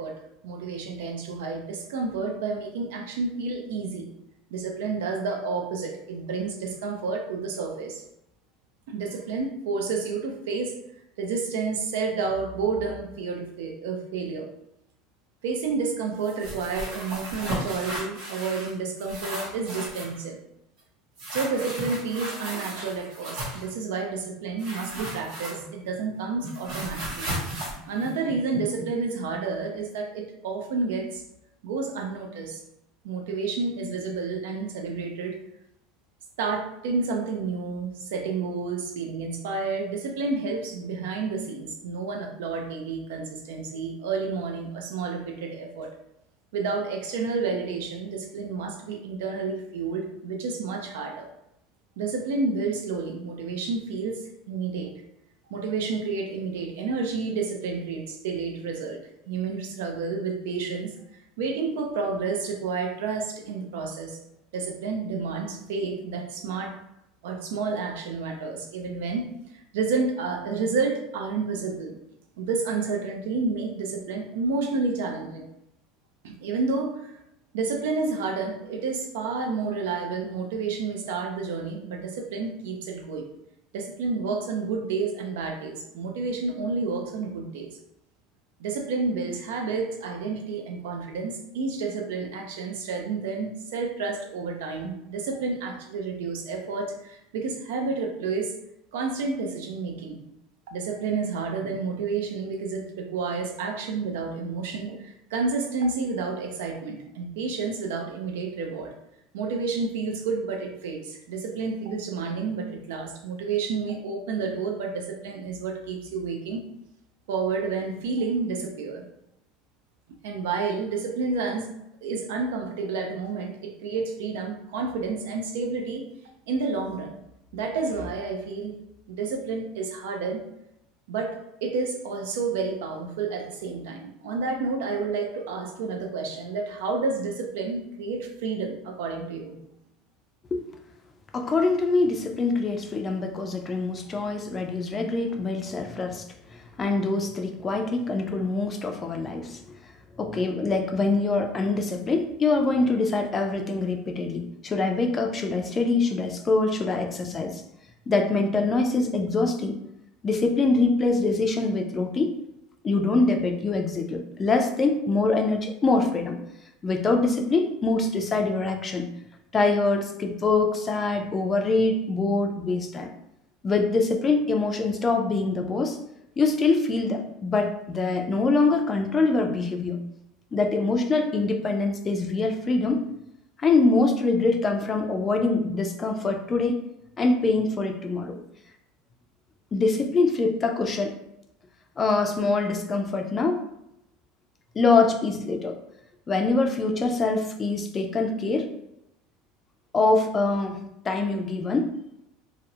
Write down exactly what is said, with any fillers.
Motivation tends to hide discomfort by making action feel easy. Discipline does the opposite, it brings discomfort to the surface. Discipline forces you to face resistance, self doubt, boredom, fear of fa- of failure. Facing discomfort requires emotional maturity, avoiding discomfort is defensive. So discipline feels unnatural at first. This is why discipline must be practiced. It doesn't come automatically. Another reason discipline is harder is that it often gets goes unnoticed. Motivation is visible and celebrated. Starting something new, setting goals, feeling inspired, discipline helps behind the scenes. No one applaud daily consistency, early morning, or small repeated effort. Without external validation, discipline must be internally fueled, which is much harder. Discipline builds slowly, motivation feels immediate. Motivation creates immediate energy, discipline creates delayed result. Humans struggle with patience. Waiting for progress requires trust in the process. Discipline demands faith that smart or small action matters, even when result, uh, result aren't visible. This uncertainty makes discipline emotionally challenging. Even though discipline is harder, it is far more reliable. Motivation may start the journey, but discipline keeps it going. Discipline works on good days and bad days. Motivation only works on good days. Discipline builds habits, identity, and confidence. Each discipline action strengthens self trust over time. Discipline actually reduces effort because habit replaces constant decision making. Discipline is harder than motivation because it requires action without emotion, consistency without excitement, and patience without immediate reward. Motivation feels good but it fades. Discipline feels demanding but it lasts. Motivation may open the door, but discipline is what keeps you waking forward when feeling disappear. And while discipline is is uncomfortable at the moment, it creates freedom, confidence, and stability in the long run. That is why I feel discipline is harder, but it is also very powerful at the same time. On that note, I would like to ask you another question, that how does discipline create freedom according to you? According to me, discipline creates freedom because it removes choice, reduces regret, builds self trust, and those three quietly control most of our lives. Okay, like when you're undisciplined, you are going to decide everything repeatedly. Should I wake up? Should I study? Should I scroll? Should I exercise? That mental noise is exhausting. Discipline replaces decision with routine. You don't debate, you execute. Less think, more energy, more freedom. Without discipline, moods decide your action. Tired, skip work, sad, overeat, bored, waste time. With discipline, emotions stop being the boss. You still feel them, but they no longer control your behavior. That emotional independence is real freedom, and most regret come from avoiding discomfort today and paying for it tomorrow. Discipline flip the question. A small discomfort now, large peace later. When your future self is taken care of, uh, time you given,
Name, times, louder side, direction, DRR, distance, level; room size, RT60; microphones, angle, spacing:
voice 1, 0.0-4.1 4.5-8.0 8.9-10.8 11.2-14.5 15.4-20.4 21.3-27.3 27.9-31.2 31.6-32.6 33.0-35.4 36.4-45.9 46.5-51.3 52.0-54.9 55.5-60.9 61.4-64.2 64.5-66.8 67.2-72.0 72.4-75.5 76.2-77.2 77.5-83.3 83.7-87.8 88.6-98.5 98.9-100.2 100.7-109.0 109.3-116.6 117.3-119.1 120.2-121.7 122.0-126.1 126.5-127.2 127.5-128.8 129.1-130.4 131.1-139.6, right 4 dB, 90° right, 4 dB, 0.4 m, -30 dB
sound 1, 16.2-18.7 19.0-20.2 21.2-23.7 24.6-25.9 26.2-28.8, right 1 dB, 70° right, 1.2 m, -35 dB
voice 2, 141.3-146.3 146.8-149.6 150.2-157.6 158.1-159.8 160.2-162.3 162.8-166.4 166.8-169.1 169.5-173.1 173.6-176.0 176.4-180.0 180.5-183.1 183.6-186.8 187.2-188.4 189.7-191.1 192.0-193.6 194.8-195.8 196.3-198.7 199.9-201.9, left 3 dB, 25° left, 4 dB, 0.3 m, -24 dB
2.8 x 2.0 x 2.4 m, 0.83 s
supercardioid pair, 120°, 0 cm